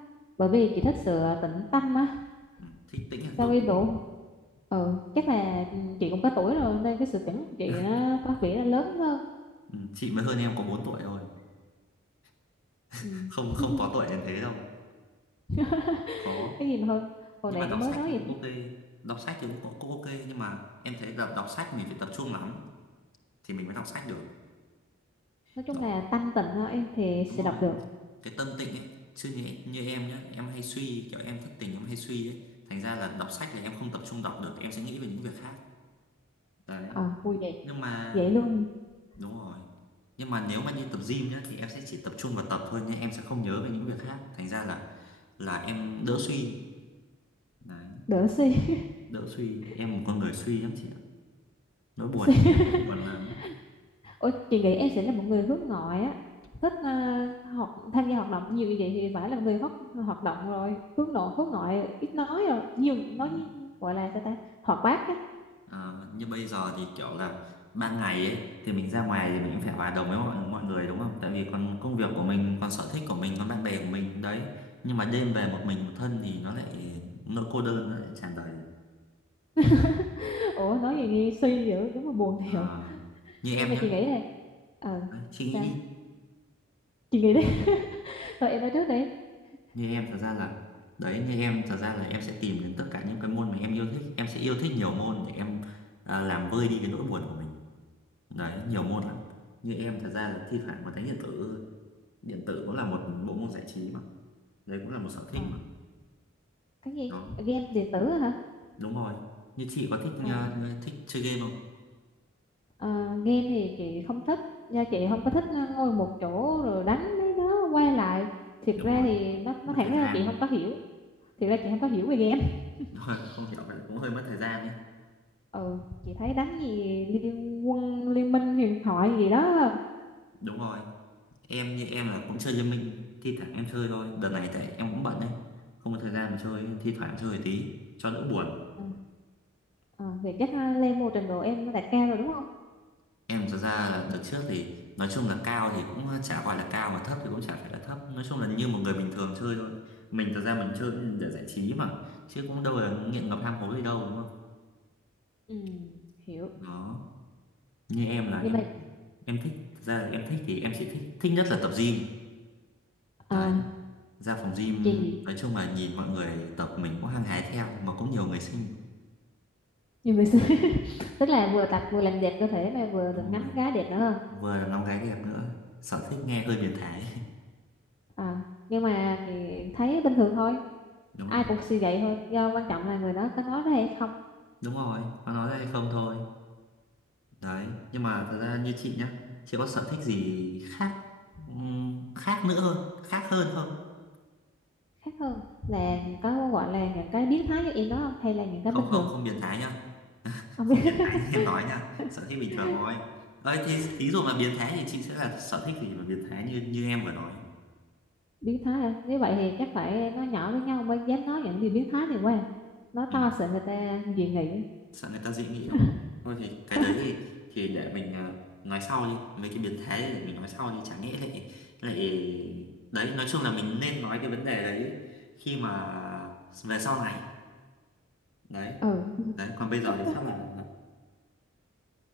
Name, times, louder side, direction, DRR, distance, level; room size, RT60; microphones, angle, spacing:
voice 1, 0.4-2.2 3.4-4.0 4.7-9.2 13.0-13.3 13.6-13.9 15.5-17.1 17.4-18.2 25.6-27.8 36.9-37.6 38.1-38.7 48.1-48.9 49.7-49.8 52.2-53.5 54.0-56.1 56.6-64.4 64.6-65.2 79.6-83.0 83.3-84.2 84.8-85.1 85.5-85.7 87.1-89.1 105.3-105.6 106.8-107.1 107.4-108.4 110.2-110.5 112.8-114.4 114.7-118.3 118.6-120.8 121.4-122.5 123.1-123.4 125.5-129.8 138.8-139.0 140.0-142.5 155.5-156.5 158.4-158.7 163.3-163.6 164.8-165.2 170.0-174.2 178.2-178.4 178.7-180.6 181.3-184.2 195.0-199.1 200.6-201.5 202.0-202.1 202.5-202.8 203.7-204.0 208.4-212.5 212.9-214.6 215.7-215.9 216.7-216.9 228.8-229.3 230.0-230.2, left 2 dB, 25° left, 7 dB, 0.5 m, -27 dB
voice 2, 2.6-3.8 7.7-7.8 9.7-11.3 12.9-14.6 16.2-16.5 17.5-18.7 19.0-22.6 23.5-24.2 25.7-26.0 27.3-27.6 28.2-28.9 29.2-32.4 32.7-35.6 36.7-37.0 37.6-38.2 39.2-39.6 40.2-46.6 47.6-48.0 49.1-51.0 52.0-53.4 63.3-63.4 65.7-67.4 67.7-74.5 74.8-78.7 80.9-81.1 82.5-82.9 83.4-83.9 85.1-85.8 89.7-90.5 91.0-95.8 96.1-97.6 98.3-99.2 99.6-101.6 102.2-104.0 104.7-105.6 107.1-107.4 108.8-109.2 109.6-111.5 114.9-115.2 118.8-119.1 119.7-120.3 122.9-124.8 130.4-130.9 131.5-135.3 135.8-137.7 138.0-138.6 143.3-144.7 145.0-149.8 150.1-152.0 152.3-154.3 156.6-157.0 157.9-158.6 159.3-159.6 159.8-162.0 163.3-163.5 164.2-168.7 173.1-173.5 174.3-175.6 175.8-177.2 181.1-181.5 184.6-186.2 187.4-189.1 189.5-191.0 191.4-193.7 195.9-196.1 198.7-199.8 200.2-200.4 200.7-201.8 202.1-203.0 203.4-207.4 213.1-213.3 214.9-215.9 216.2-217.2 217.5-218.4 218.6-225.0 225.4-227.2 228.5-228.8 229.4-230.8, left 2 dB, 75° left, 6 dB, 1.3 m, -32 dB
10.5 x 10.5 x 9.0 m, 1.4 s
head